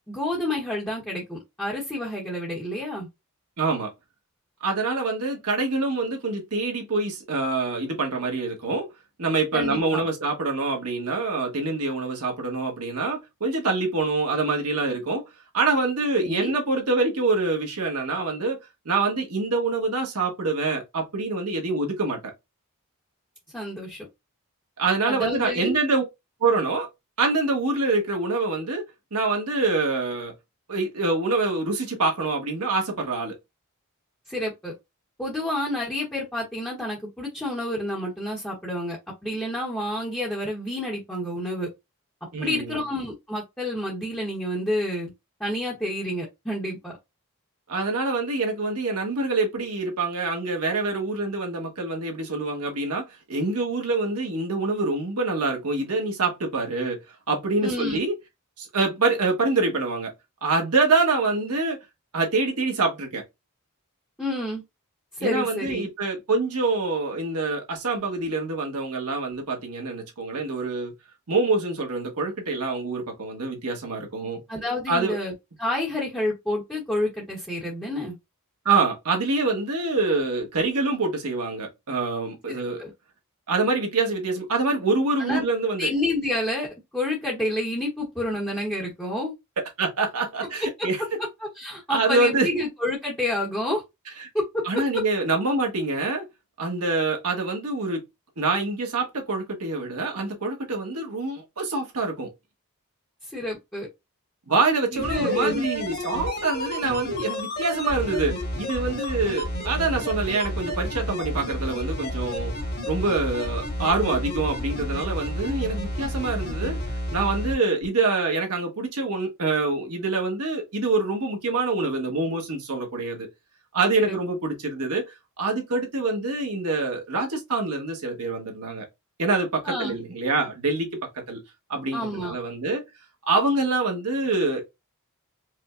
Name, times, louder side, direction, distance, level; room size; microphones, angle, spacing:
voice 1, 0.1-3.1 9.5-10.0 16.3-16.5 23.5-24.1 25.1-25.8 34.3-34.7 35.2-39.0 39.2-41.7 42.4-45.1 45.4-46.9 57.6-58.0 64.2-64.6 65.2-65.9 74.5-75.3 75.6-78.1 82.8-82.9 85.2-85.4 85.8-89.3 90.8-90.9 91.4-93.8 94.3-94.6 103.3-103.9 104.9-105.6 124.0-124.1 129.6-130.0 131.9-132.3, left 1 dB, 5° left, 1.0 m, -29 dB
voice 2, 3.6-3.9 4.6-8.9 9.2-15.2 15.5-18.6 18.8-22.2 24.8-26.0 26.4-26.9 27.2-28.8 29.1-30.3 30.7-33.4 42.3-42.8 47.7-57.0 57.3-58.1 58.6-60.1 60.4-61.8 62.1-63.2 65.2-70.9 71.3-74.4 74.9-75.2 78.6-82.8 83.5-85.9 89.6-91.0 91.9-92.5 94.2-94.3 94.6-96.2 96.6-98.0 98.4-102.3 104.5-112.5 112.8-116.8 117.1-123.3 123.7-128.8 129.2-130.9 131.1-131.4 131.7-132.8 133.3-134.6, right 3 dB, 80° right, 1.2 m, -25 dB
sound 1, 105.0-117.5 117.8-117.9, equal, 50° left, 1.9 m, -31 dB
4.8 x 2.1 x 2.4 m
head